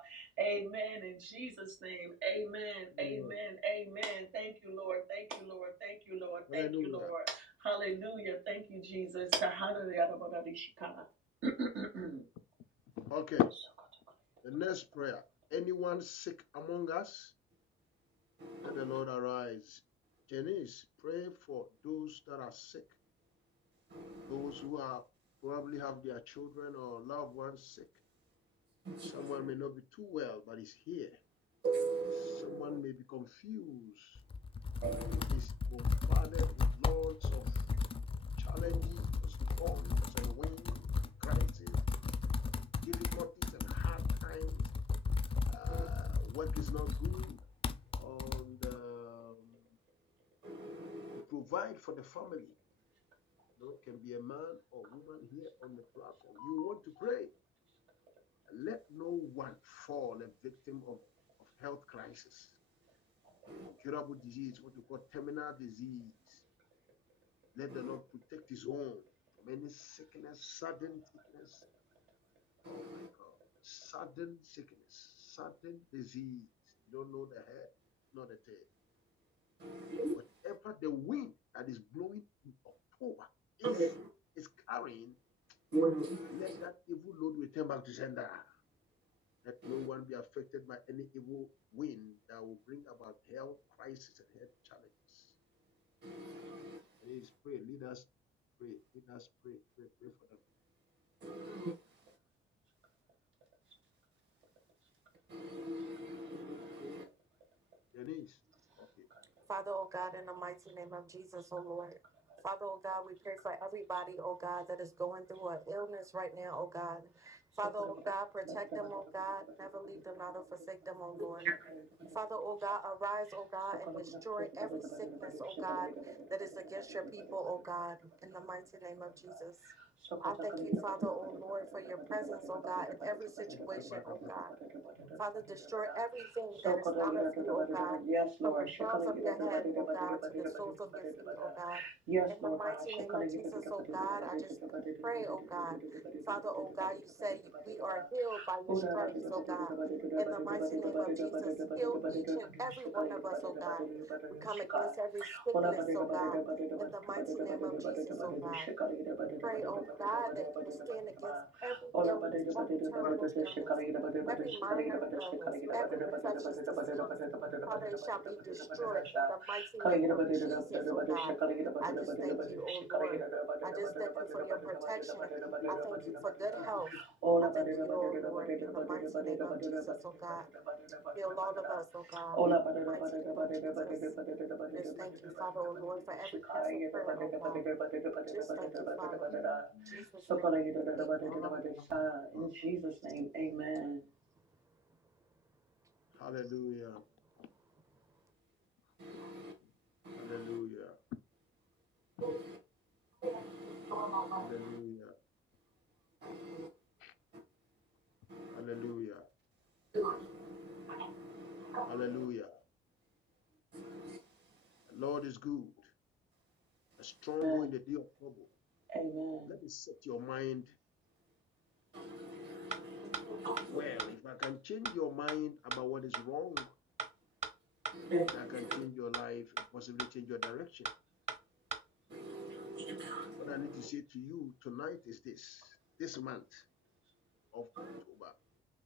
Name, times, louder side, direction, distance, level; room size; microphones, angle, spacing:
voice 1, 0.0-11.0 11.4-12.3 70.4-70.5 118.5-118.9 123.9-124.0 124.7-125.4 125.7-126.0 126.8-127.3 129.3-129.7 130.2-130.7 131.8-131.9 132.2-132.4 132.8-132.9 133.7-133.8 134.2-134.3 134.8-135.2 135.9-136.3 136.6-140.7 141.0-143.4 143.9-144.4 144.7-145.2 145.5-145.8 146.1-146.2 146.6-146.9 147.9-152.7 152.9-154.9 155.2-161.0 161.2-165.1 165.5-167.8 168.8-175.0 175.3-176.1 176.5-181.1 181.6-181.8 182.1-185.4 186.1-194.0 217.4-217.7 218.9-219.5, right 3 dB, 85° right, 1.6 m, -37 dB
voice 2, 2.9-3.4 6.5-7.1 13.0-13.5 14.4-15.2 15.5-17.3 18.6-19.8 20.3-22.8 24.3-25.0 25.4-27.8 29.0-31.2 32.2-34.2 34.8-37.6 38.4-40.9 41.2-41.8 42.8-44.6 45.5-47.4 48.0-49.6 51.3-52.5 53.6-57.3 58.5-61.0 61.6-62.5 63.7-66.4 67.6-69.0 69.4-71.0 71.3-71.6 72.7-73.4 73.6-74.6 74.9-76.5 76.9-77.7 78.1-78.6 80.4-82.2 83.0-83.3 83.6-83.8 84.4-85.1 86.3-88.4 89.4-91.5 91.7-94.8 95.1-95.3 97.0-98.0 98.6-98.8 99.1-100.1 107.9-108.4 108.8-109.1 133.8-134.2 163.0-163.1 167.0-167.1 170.0-170.3 172.3-172.4 175.6-175.7 176.1-176.2 176.6-176.8 177.6-177.8 182.4-182.5 184.7-185.2 189.3-190.0 191.3-191.9 192.4-192.5 196.2-197.0 200.2-201.0 204.5-205.2 207.0-207.1 208.5-209.3 211.9-212.6 214.9-215.7 217.0-218.5 219.5-220.7 223.7-226.7 228.3-230.9 233.4-236.6 237.5-237.7 238.1-238.3, left 9 dB, 85° left, 0.5 m, -42 dB
voice 3, 18.4-19.0 23.9-24.7 28.8-29.5 31.6-32.8 34.8-35.2 38.6-38.9 43.1-43.2 45.7-45.9 50.4-51.2 63.5-63.7 67.7-68.0 72.6-73.1 79.6-80.1 83.6-84.1 85.7-86.7 89.6-89.9 96.0-96.8 101.2-101.7 105.3-107.1 121.4-121.7 122.0-122.1 199.0-199.5 200.0-200.6 202.2-202.6 203.2-204.8 206.2-206.7 207.3-207.4 208.3-208.9 209.9-212.3 213.7-214.2 221.9-224.1 227.9-228.8 232.1-233.9 237.8-238.0, right 2 dB, 60° right, 2.0 m, -40 dB
Computer keyboard, 34.1-48.8, left 4 dB, 25° left, 0.4 m, -35 dB
voice 4, 109.5-112.0 112.4-121.5 122.1-129.5 130.2-134.5 135.2-138.0 138.4-141.8 142.6-144.5 145.0-149.8 150.2-153.9 154.4-156.4 156.8-158.7 159.4-162.3 162.5-163.7 164.3-167.1 167.7-170.2 170.4-171.3 171.8-173.2 173.6-175.3 175.7-176.9 177.6-179.6 179.9-180.5 181.2-182.4 182.9-183.5 183.8-184.0 184.7-187.6 188.3-189.3 189.9-190.5 191.0-191.4, right 3 dB, 15° right, 0.6 m, -42 dB
sound 1, 222.7-222.8 223.1-223.2 223.6-223.7 224.0-224.1 224.4-224.5 224.9-225.0 225.3-225.4 225.7-225.8 226.1-226.2 226.6-226.7 227.0-227.1 227.4-227.5 227.9-228.0 228.3-228.4 228.7-228.8 229.1-229.2 229.6-229.7 230.0-230.1 230.4-230.5 230.9-231.0 231.3-231.4 231.7-231.8, right 5 dB, 35° right, 0.9 m, -38 dB
5.5 x 2.8 x 2.3 m
cardioid pair, 90°, 20 cm